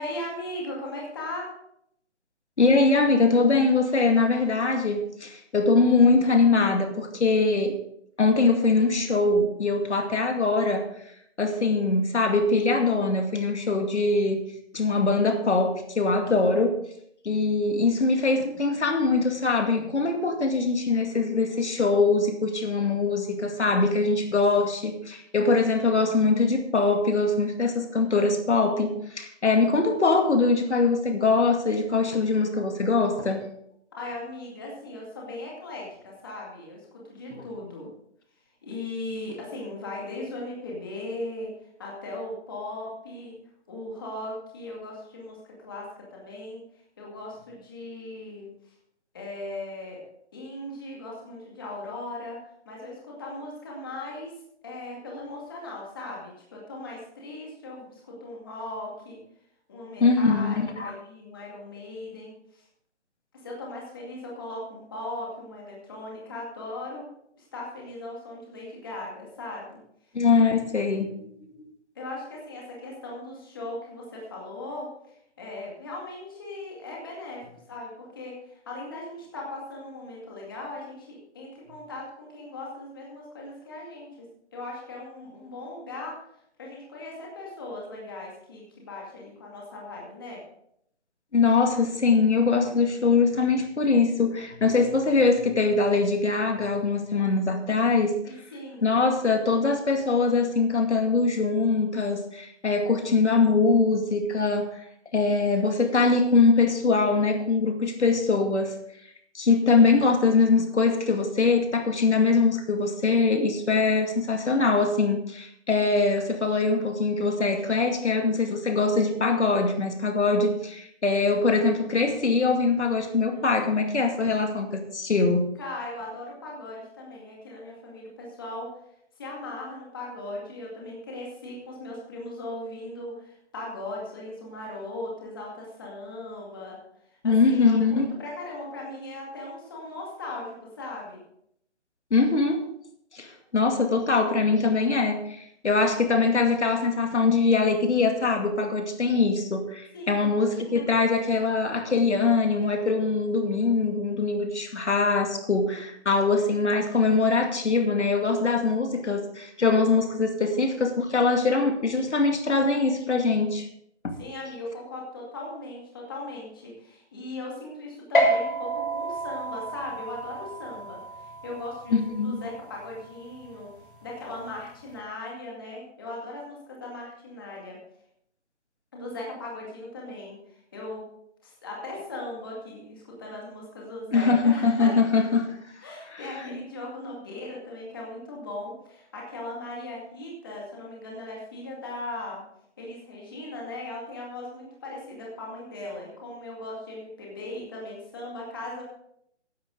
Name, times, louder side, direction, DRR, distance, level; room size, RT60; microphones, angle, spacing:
voice 1, 0.0-1.5 34.0-37.9 38.6-41.5 41.8-43.4 43.7-46.6 47.0-48.5 49.1-50.0 50.3-52.4 52.7-54.3 54.6-59.2 59.7-62.6 63.4-67.1 67.4-69.8 72.0-74.9 75.4-77.4 77.7-84.1 84.5-86.1 86.6-90.4 98.2-98.9 123.3-123.8 125.6-128.7 129.2-136.8 137.2-141.2 149.9-150.3 164.2-173.7 174.0-177.8 178.9-181.1 181.4-185.0 185.8-192.4 192.8-198.8, left 2 dB, 20° left, -3 dB, 2.2 m, -38 dB
voice 2, 2.6-7.7 8.2-10.9 11.4-14.4 14.7-16.8 17.2-33.4 60.0-60.9 70.1-71.1 91.3-98.2 98.8-104.8 105.1-108.8 109.3-125.5 137.2-138.1 142.1-142.7 143.1-163.7 164.0-164.2 171.9-172.4 184.1-185.6 186.1-186.6, left 4 dB, 75° left, 5 dB, 2.3 m, -22 dB
sound 1, 168.1-174.9, right 1 dB, 45° left, 2.7 m, -30 dB
15.0 x 10.5 x 3.8 m, 0.72 s
hypercardioid pair, 180°, 35 cm